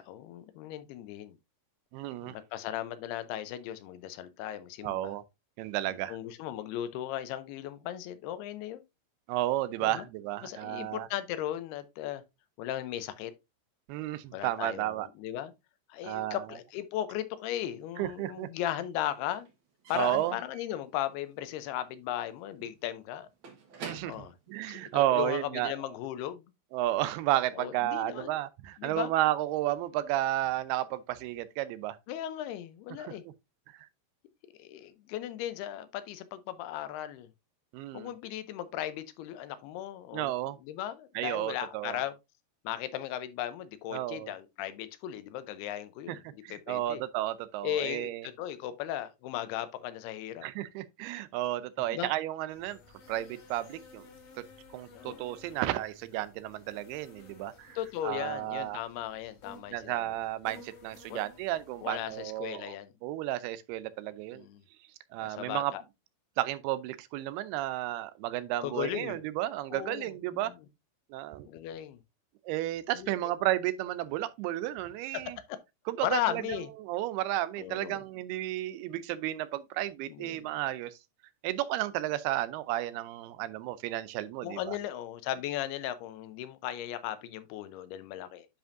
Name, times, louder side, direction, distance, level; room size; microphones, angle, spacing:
voice 1, 0.0-1.4 2.2-5.1 6.1-8.8 9.8-10.1 10.4-12.2 12.6-13.3 14.3-15.5 15.9-19.5 19.9-23.3 24.1-24.3 24.7-26.4 27.5-28.3 28.8-29.1 32.1-33.2 34.6-37.3 37.9-40.3 40.6-42.1 42.6-47.0 47.6-50.5 51.9-52.1 54.9-55.2 57.8-60.0 61.1-61.2 61.8-62.9 64.3-64.6 65.2-65.8 68.6-69.2 69.7-70.5 71.4-72.0 72.9-73.3 75.2-75.6 76.0-76.7 77.6-78.0 80.1-80.4 84.4-88.5, left 12 dB, 85° left, 2.8 m, -37 dB
voice 2, 1.9-2.4 4.8-5.2 5.6-6.2 9.3-11.1 13.9-15.1 16.0-16.5 18.0-18.5 19.9-20.4 23.8-25.7 26.7-32.0 33.0-33.1 33.7-33.9 37.7-38.1 40.1-40.6 41.2-42.0 43.9-44.3 46.1-48.3 50.4-52.8 53.1-54.1 54.4-54.5 54.7-57.8 58.0-58.8 59.7-62.7 63.0-64.5 65.1-65.7 66.4-70.5 71.1-71.5 72.4-75.4 75.9-81.0 81.4-84.8, right 14 dB, 85° right, 2.6 m, -32 dB
Slam / Squeak / Wood, 17.6-18.4 18.7-25.5, right 5 dB, 65° right, 1.2 m, -50 dB
sound 1, 52.5-62.4, left 3 dB, 55° left, 3.1 m, -55 dB
10.0 x 5.1 x 2.6 m
omnidirectional pair, 4.5 m